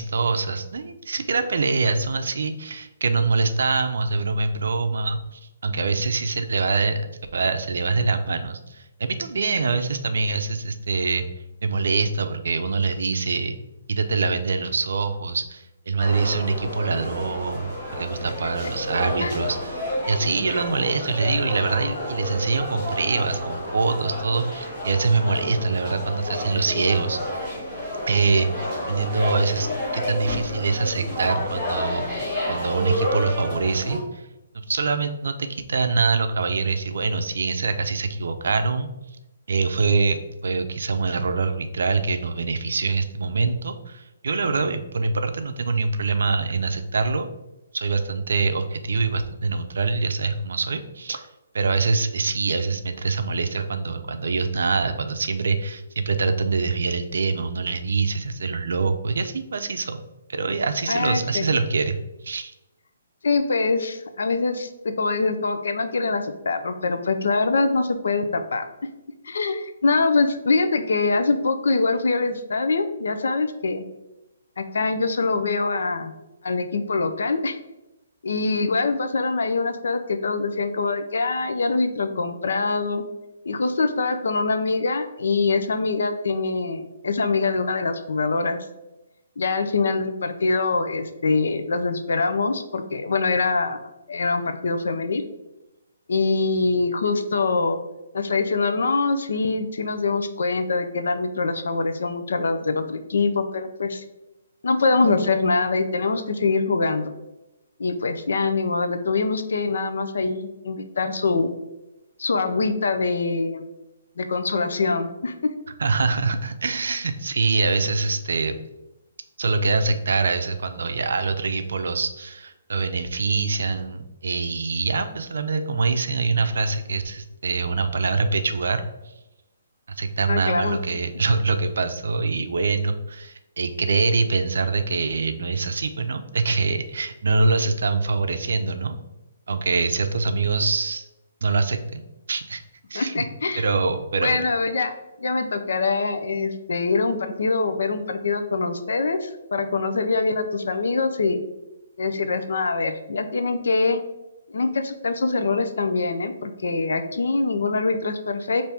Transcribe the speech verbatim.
amistosas, ni, ni siquiera peleas, son así que nos molestamos de broma en broma, aunque a veces sí se le va de, se va- se le va de las manos. Y a mí también, a veces también, a veces este, me molesta porque uno le dice, quítate la venda de los ojos, el Madrid es un equipo ladrón, no le gusta pagar a los árbitros. Y así yo los molesto, les digo, y la verdad, y les enseño con pruebas, con fotos, todo, y a veces me molesta, la verdad, cuando se hacen los ciegos. Eh, no entiendo a veces qué tan difícil es aceptar cuando, cuando un equipo lo favorece. No, solamente no te quita nada lo caballero y decir, bueno, sí, en esa de acá sí se equivocaron, eh, fue, fue quizá un error arbitral que nos benefició en este momento. Yo la verdad, eh, por mi parte, no tengo ningún problema en aceptarlo. Soy bastante objetivo y bastante neutral, ya sabes cómo soy. Pero a veces eh, sí, a veces me entra esa molestia cuando, cuando ellos nada, cuando siempre, siempre tratan de desviar el tema, uno les dice, se hacen los locos, y así, pues, así son. Pero ya, así se los, Ah, así se los quiere. sí, pues a veces, como dices, como que no quieren aceptarlo, pero pues la verdad no se puede tapar. No, pues fíjate que hace poco igual fui al estadio, ya sabes que acá yo solo veo a, al equipo local y igual pasaron ahí unas cosas que todos decían como de que, ay, árbitro comprado. Y justo estaba con una amiga y esa amiga tiene, es amiga de una de las jugadoras. Ya al final del partido, este, los esperamos porque, bueno, era, era un partido femenil y justo nos está diciendo, no, sí, sí nos dimos cuenta de que el árbitro las favoreció mucho a las del otro equipo, pero pues no podemos hacer nada y tenemos que seguir jugando. Y pues ya, ni modo, le tuvimos que nada más ahí invitar su, su agüita de, de consolación. Sí, a veces este, solo queda aceptar, a veces cuando ya el otro equipo los lo benefician, eh, y ya, pues solamente como dicen, hay una frase que es este, una palabra pechugar, aceptar Ah, nada más lo claro. que, lo, lo que pasó y bueno, eh, creer y pensar de que no es así, pues, ¿no? De que no los están favoreciendo, ¿no? Aunque ciertos amigos no lo acepten. Pero, pero Bueno, ya, ya me tocará este, ir a un partido o ver un partido con ustedes para conocer ya bien a tus amigos y decirles, no, a ver, ya tienen que, tienen que aceptar sus errores también, ¿eh? Porque aquí ningún árbitro es perfecto.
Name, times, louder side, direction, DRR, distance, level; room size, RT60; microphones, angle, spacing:
voice 1, 0.0-7.0 7.3-11.2 11.6-13.5 13.9-27.2 28.1-32.1 32.5-34.3 34.7-38.9 39.5-47.3 47.7-51.3 51.5-60.0 60.3-62.0 62.2-62.5 115.8-118.5 119.4-128.8 130.0-138.9 139.5-141.1 141.4-142.6 142.9-143.2 143.6-144.4, right 4 dB, 70° right, 8 dB, 0.5 m, -24 dB
sound 1, 16.0-34.0, left 1 dB, 10° left, 1.5 m, -30 dB
voice 2, 60.9-61.4 63.2-68.6 69.2-73.8 74.6-76.1 76.4-77.6 78.2-83.0 83.5-88.6 89.4-93.8 94.1-95.2 96.1-97.8 98.1-104.0 104.6-107.1 107.8-111.5 112.2-113.6 114.2-115.3 130.3-130.8 142.9-143.6 144.2-151.4 152.0-154.0 154.5-158.6, left 3 dB, 70° left, 8 dB, 0.5 m, -24 dB
5.6 x 2.6 x 3.4 m, 0.96 s
hypercardioid pair, 175°, 0 cm